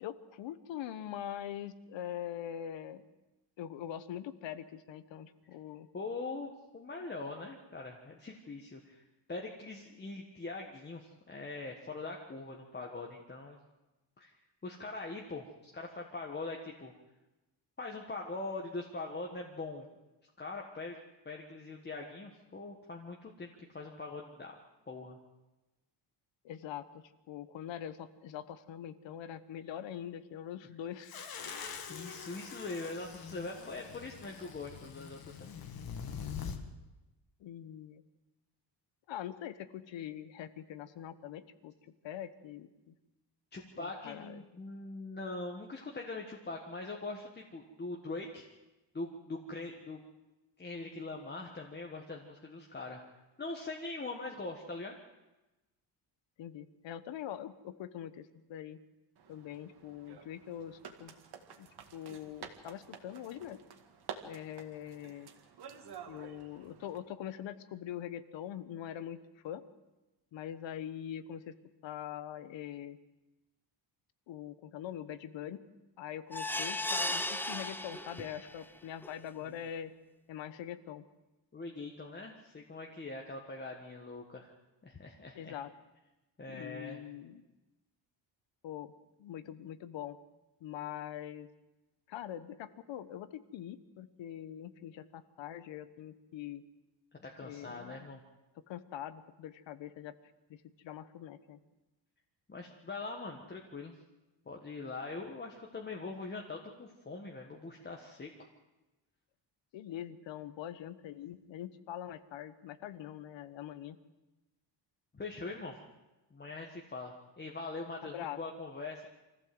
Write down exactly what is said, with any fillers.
Eu curto, mas é, eu, eu gosto muito do Pericles, né? Então, tipo, Ou o melhor, né, cara? É difícil. Péricles e Tiaguinho é fora da curva no pagode. Então, os caras aí, pô, os caras fazem pagode, aí tipo, faz um pagode, dois pagodes, né? Bom. Os caras, Péricles e o Tiaguinho, pô, faz muito tempo que faz um pagode da porra. exato. Tipo, quando era Exal- Exalta Samba, então era melhor ainda, que eram os dois. Isso, isso mesmo. Exalta Samba. É por isso mesmo que eu gosto do Exalta Samba. E, ah, não sei, você curte rap internacional também? Tipo, Tupac e esses Tupac, caras. n- não, nunca escutei também Tupac, mas eu gosto, tipo, do Drake, do, do, Cre- do Kendrick Lamar também, eu gosto das músicas dos caras. Não sei nenhuma, mas gosto, tá ligado? Entendi. É, eu também, ó, eu, eu curto muito esses daí também. Tipo, o Drake eu escuto, tipo, tava escutando hoje mesmo. É, What is that like? eu, eu tô, eu tô começando a descobrir o reggaeton, não era muito fã, mas aí eu comecei a escutar é, o, como que é o nome? O Bad Bunny. Aí eu comecei a, a curtir reggaeton, sabe? Acho que a minha vibe agora é, é mais reggaeton. Reggaeton, né? Sei como é que é aquela pegadinha louca. Exato. É, E, pô, muito, muito bom. Mas, cara, daqui a pouco eu, eu vou ter que ir, porque, enfim, já tá tarde, eu tenho que. já tá cansado, né, eh, irmão? tô cansado, tô com dor de cabeça, já preciso tirar uma soneca, né? Mas vai lá, mano, tranquilo. Pode ir lá. Eu acho que eu também vou, vou jantar. Eu tô com fome, velho. Meu bucho tá seco. Beleza, então, boa janta aí. A gente se fala mais tarde. Mais tarde não, né? Amanhã. Fechou, irmão. Amanhã a gente se fala. E valeu, Matheus. Muito boa Abraço. conversa.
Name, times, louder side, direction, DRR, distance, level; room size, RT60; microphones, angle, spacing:
voice 1, 0.0-3.0 3.6-5.9 26.4-31.1 37.4-38.0 39.1-41.7 42.0-42.9 43.8-44.4 56.4-58.8 59.3-61.1 61.6-63.6 64.2-65.3 66.1-69.2 69.4-69.6 70.3-71.5 71.8-73.0 74.3-75.6 76.0-79.9 80.3-81.0 85.3-85.7 86.5-87.5 88.6-88.9 89.2-90.2 90.6-91.5 92.1-96.6 97.4-98.1 98.7-100.1 100.5-101.6 109.7-114.0 118.1-118.4, left 10 dB, 80° left, 13 dB, 1.2 m, -43 dB
voice 2, 5.9-9.0 9.3-13.6 14.2-14.4 14.6-16.9 17.8-20.0 20.4-21.0 21.2-24.5 24.9-25.2 31.9-35.5 43.5-48.5 48.9-50.0 50.6-53.0 53.4-55.0 81.5-84.5 84.8-85.5 86.4-87.0 97.2-98.2 102.5-103.9 104.4-108.3 115.1-115.8 116.3-119.1, left 3 dB, 25° left, 0 dB, 1.5 m, -42 dB
sound 1, 31.1-36.6, left 7 dB, 50° left, 1.8 m, -44 dB
sound 2, 59.2-67.0, right 7 dB, 60° right, 2.1 m, -50 dB
sound 3, 76.3-78.6 79.0-79.1 79.5-79.6, left 1 dB, 5° left, 0.7 m, -35 dB
24.5 x 15.0 x 7.8 m, 1.1 s
cardioid pair, 145°, 44 cm